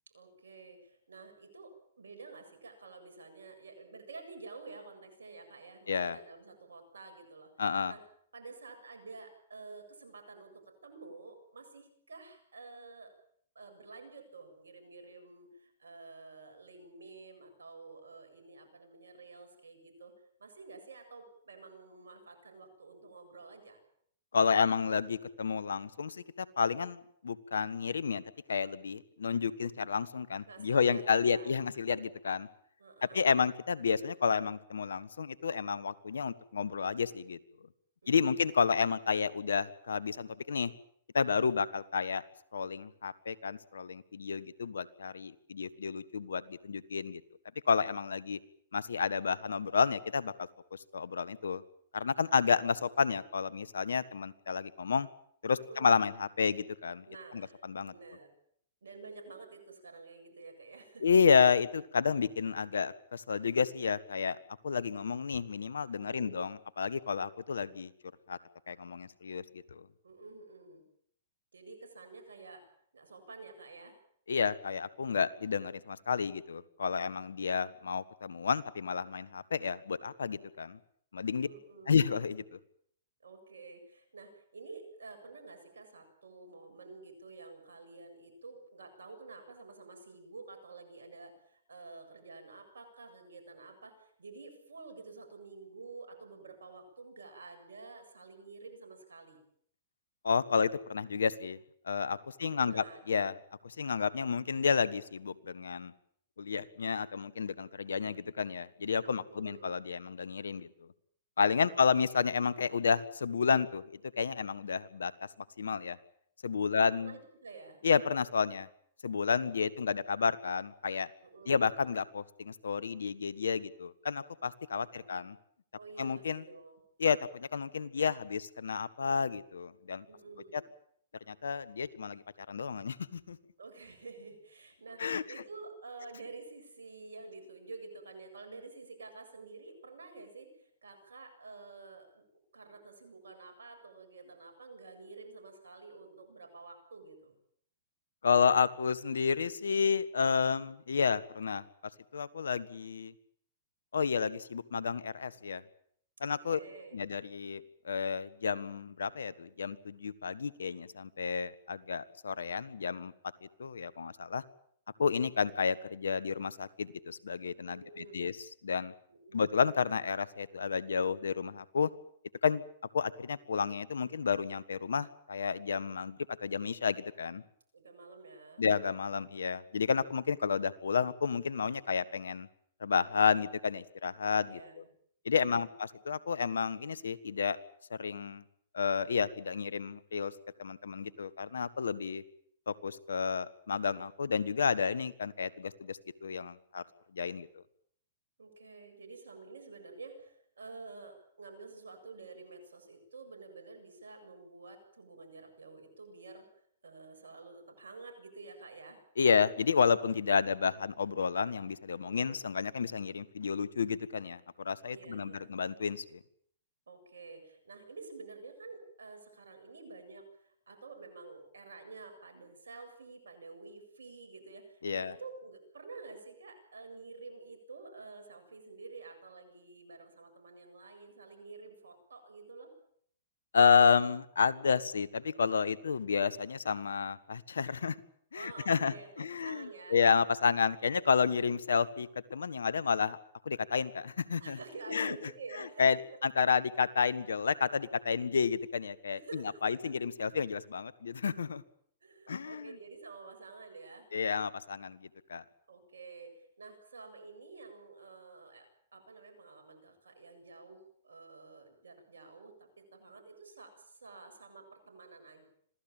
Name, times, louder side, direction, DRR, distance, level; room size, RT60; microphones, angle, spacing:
voice 1, 0.1-7.5 7.9-8.0 8.3-13.1 13.5-20.1 20.4-23.8 30.5-31.6 32.8-33.4 38.0-38.8 55.5-55.9 57.1-58.3 58.8-61.1 66.0-66.4 70.0-70.8 71.5-72.6 72.9-74.0 81.4-82.1 83.2-99.4 102.4-103.0 109.3-109.7 111.7-112.1 116.8-117.8 119.4-119.8 121.2-121.7 124.9-125.2 125.8-126.7 130.1-130.6 133.6-142.2 142.5-147.3 156.2-157.0 167.7-168.3 169.1-169.4 177.7-178.7 184.5-184.9 185.4-185.7 198.4-206.4 206.8-209.0 212.0-212.3 214.9-215.5 216.9-232.7 238.3-240.1 244.4-245.8 249.1-249.7 252.0-254.1 255.7-258.7 258.9-265.5, right 3 dB, 90° right, 5 dB, 7.5 m, -50 dB
voice 2, 5.9-6.2 7.6-7.9 24.3-27.0 27.2-28.2 28.5-32.5 33.1-37.4 38.1-40.7 41.1-42.2 42.5-47.2 47.7-48.4 48.7-50.3 50.7-51.6 51.9-55.1 55.4-57.0 57.3-57.9 61.0-64.4 64.6-67.9 68.3-68.4 68.7-69.4 69.7-69.9 74.3-80.8 81.1-81.5 81.9-82.6 100.2-101.6 101.9-103.3 103.6-105.9 106.4-110.9 111.4-113.8 114.2-115.1 115.6-116.0 116.4-117.1 117.8-118.7 119.0-121.1 121.5-125.4 126.0-126.4 127.0-130.0 130.5-130.6 131.3-133.4 135.0-135.2 148.2-151.6 152.1-153.1 153.9-155.6 156.2-156.6 156.9-163.1 163.4-164.4 165.0-168.3 168.6-168.9 169.3-171.9 172.4-172.6 172.9-177.4 178.6-182.5 182.8-184.8 185.2-187.6 187.9-188.4 188.7-190.3 190.6-192.2 192.7-196.8 197.1-197.5 209.2-216.2 224.8-225.1 233.5-237.9 238.3-243.2 243.4-244.6 244.9-245.1 245.8-251.6 252.3-252.7 254.1-255.4, left 6 dB, 85° left, 17 dB, 1.4 m, -30 dB
26.5 x 17.0 x 8.9 m, 0.66 s
hypercardioid pair, 125°, 0 cm